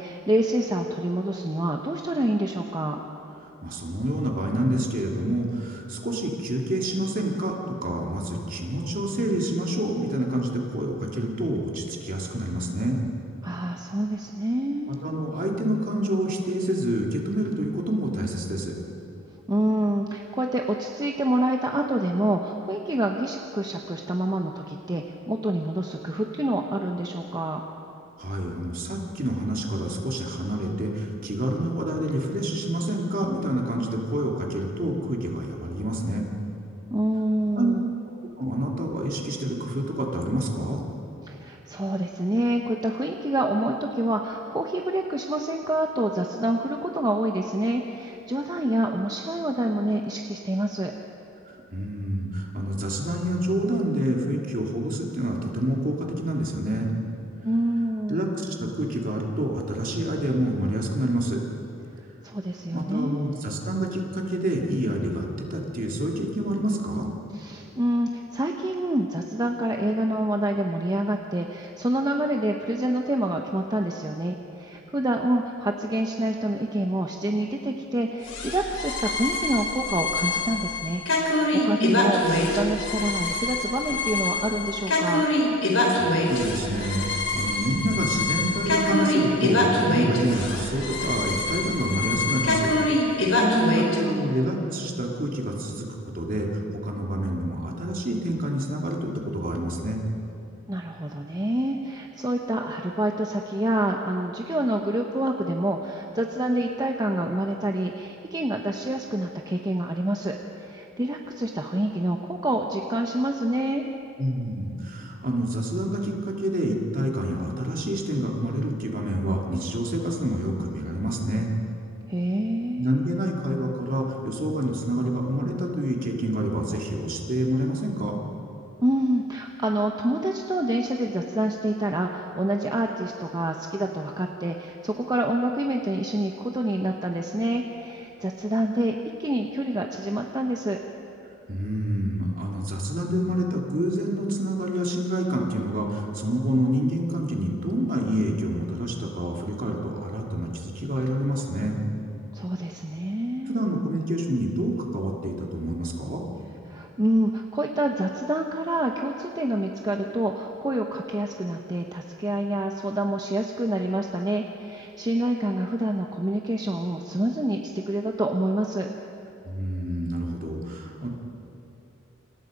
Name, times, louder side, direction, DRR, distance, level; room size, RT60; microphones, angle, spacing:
voice 1, 0.0-3.0 13.4-15.0 19.5-27.6 36.9-37.9 41.2-50.9 57.4-58.2 62.2-63.4 67.3-85.3 93.4-94.3 100.7-113.8 122.1-123.0 128.8-140.8 152.3-153.5 156.7-168.9, right 1 dB, 20° right, 2 dB, 1.1 m, -27 dB
voice 2, 3.6-13.0 14.9-18.8 28.2-36.3 37.6-37.7 38.4-40.8 51.5-56.9 58.1-61.4 62.7-67.1 85.9-92.7 93.7-95.9 96.1-100.0 114.2-121.5 122.8-128.1 141.5-151.8 153.5-156.2 169.4-171.1, right 1 dB, 45° right, 0 dB, 3.2 m, -27 dB
sound 1, 78.3-94.0, left 2 dB, 80° left, 4.9 m, -25 dB
29.0 x 27.0 x 5.4 m, 2.9 s
head